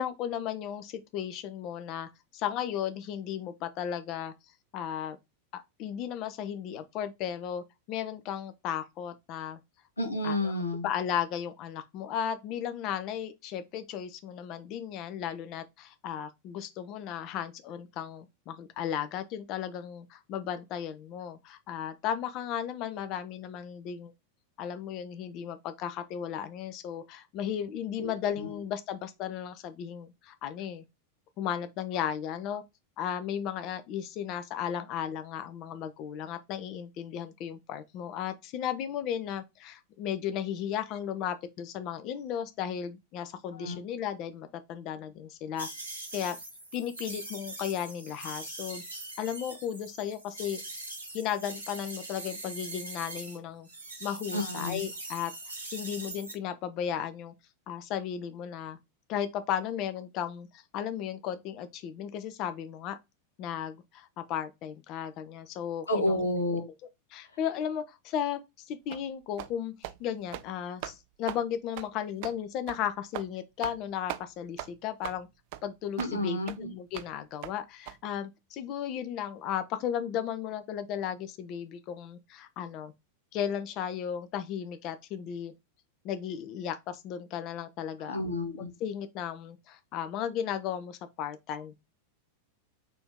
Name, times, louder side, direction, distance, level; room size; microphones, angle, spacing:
voice 1, 0.0-4.3 4.7-5.2 5.5-9.6 10.2-10.5 10.8-24.1 24.6-30.8 31.4-32.6 33.0-45.7 46.1-46.4 46.7-48.8 49.2-50.6 51.1-53.7 54.0-55.3 55.7-57.3 57.7-58.8 59.1-63.0 63.4-66.2 67.1-75.3 75.6-82.9 83.3-85.5 86.0-88.2 88.6-91.7, left 9 dB, 40° left, 0.6 m, -35 dB
voice 2, 10.0-10.9 28.0-28.1 28.4-28.5 43.5-43.8 54.3-54.9 65.9-66.6 76.0-76.7 88.0-88.7, left 1 dB, 80° left, 1.1 m, -30 dB
sound 1, 45.6-53.4 53.7-56.3, right 2 dB, 75° right, 1.9 m, -42 dB
sound 2, 68.9-69.0 69.4-69.5 69.8-70.0 70.3-70.5 70.8-71.0 71.3-71.4 71.8-71.9 72.2-72.4 72.7-72.8 73.1-73.3 73.6-73.8 74.1-74.2 74.6-74.7 75.0-75.2 75.5-75.6 76.0-76.1 76.5-76.6 76.9-77.1 77.4-77.5 77.9-78.0, right 15 dB, 50° right, 0.3 m, -39 dB
4.4 x 2.8 x 3.4 m
figure-of-eight pair, 90°, 0 cm